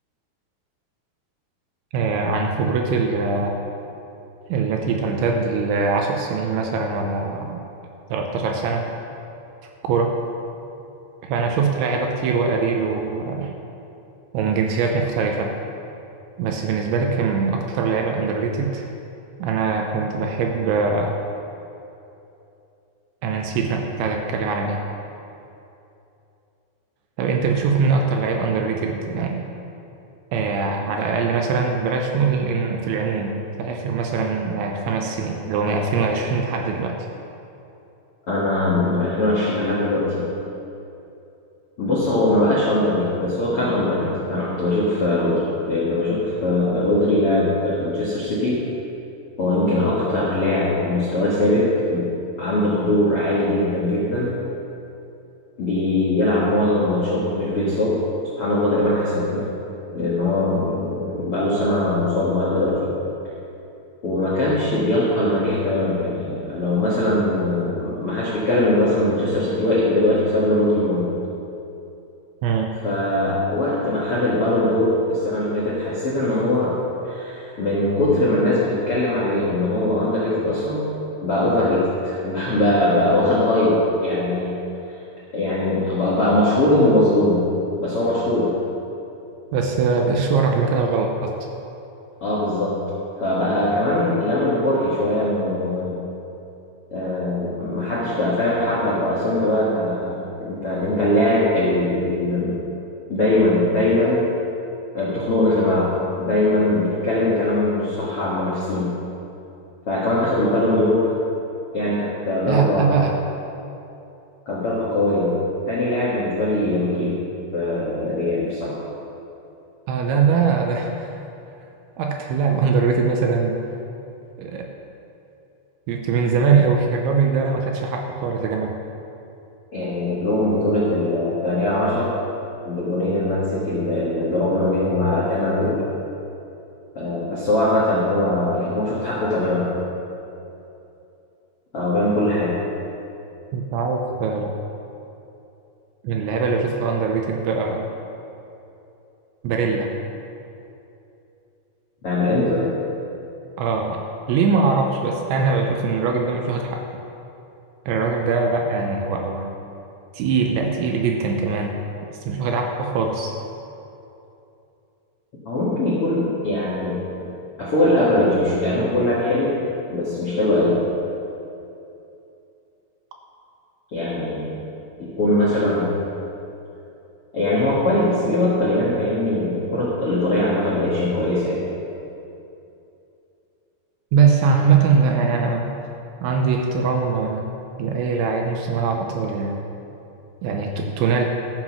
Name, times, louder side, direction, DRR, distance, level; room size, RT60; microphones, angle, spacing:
voice 1, 1.9-3.6 4.5-7.6 8.1-8.9 9.8-10.1 11.2-13.5 14.3-15.5 16.4-18.9 19.4-21.2 23.2-24.8 27.2-29.4 30.3-37.0 72.4-72.8 89.5-91.4 112.5-113.2 119.9-121.2 122.0-123.6 124.4-124.7 125.9-128.8 143.5-144.6 146.0-147.9 149.4-149.9 153.6-154.0 154.3-156.8 157.9-159.5 160.1-161.8 162.3-163.3 184.1-185.7 186.2-187.4 187.8-189.6 190.4-191.3, right 5 dB, 80° right, 2 dB, 2.9 m, -22 dB
voice 2, 38.3-40.3 41.8-48.6 49.4-52.1 52.4-54.4 55.6-57.9 58.4-59.4 59.9-62.9 64.0-71.1 72.8-76.7 77.0-80.9 81.2-84.6 85.3-87.5 87.8-88.5 92.2-92.7 93.2-96.1 96.9-102.6 103.1-104.3 104.9-105.9 106.2-109.0 109.9-111.1 111.7-112.9 114.4-117.2 117.5-118.8 129.7-132.1 132.6-135.8 136.9-139.7 141.7-142.5 152.0-152.7 165.4-167.0 167.6-169.6 169.9-170.8 173.9-174.5 175.0-175.9 177.3-181.6, left 1 dB, 70° left, -7 dB, 1.3 m, -21 dB
13.5 x 7.7 x 6.1 m, 2.8 s
omnidirectional pair, 5.9 m